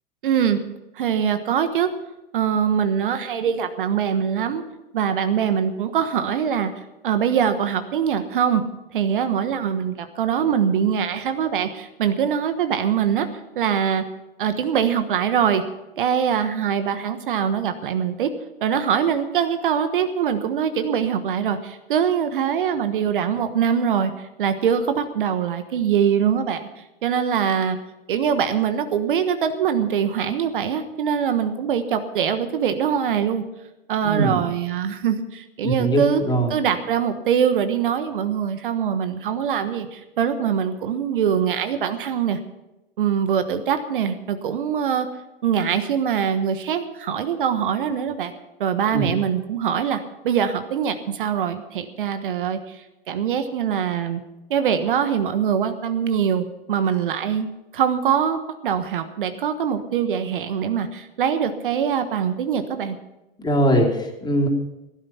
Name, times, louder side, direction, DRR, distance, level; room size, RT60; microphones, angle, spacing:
voice 1, 0.2-0.6 1.0-1.9 2.3-4.6 4.9-6.7 7.0-8.6 8.9-13.3 13.5-14.0 14.4-15.6 16.0-18.3 18.6-24.1 24.4-26.7 27.0-27.8 28.1-33.4 33.9-36.2 36.5-42.4 43.0-45.1 45.4-48.3 48.6-54.2 54.5-57.5 57.7-63.0, right 8 dB, 60° right, 9 dB, 1.3 m, -23 dB
voice 2, 34.0-34.4 35.6-36.5 48.9-49.0 63.4-64.5, right 1 dB, 15° left, 1 dB, 3.2 m, -21 dB
17.0 x 11.0 x 5.8 m, 0.97 s
figure-of-eight pair, 100°, 30 cm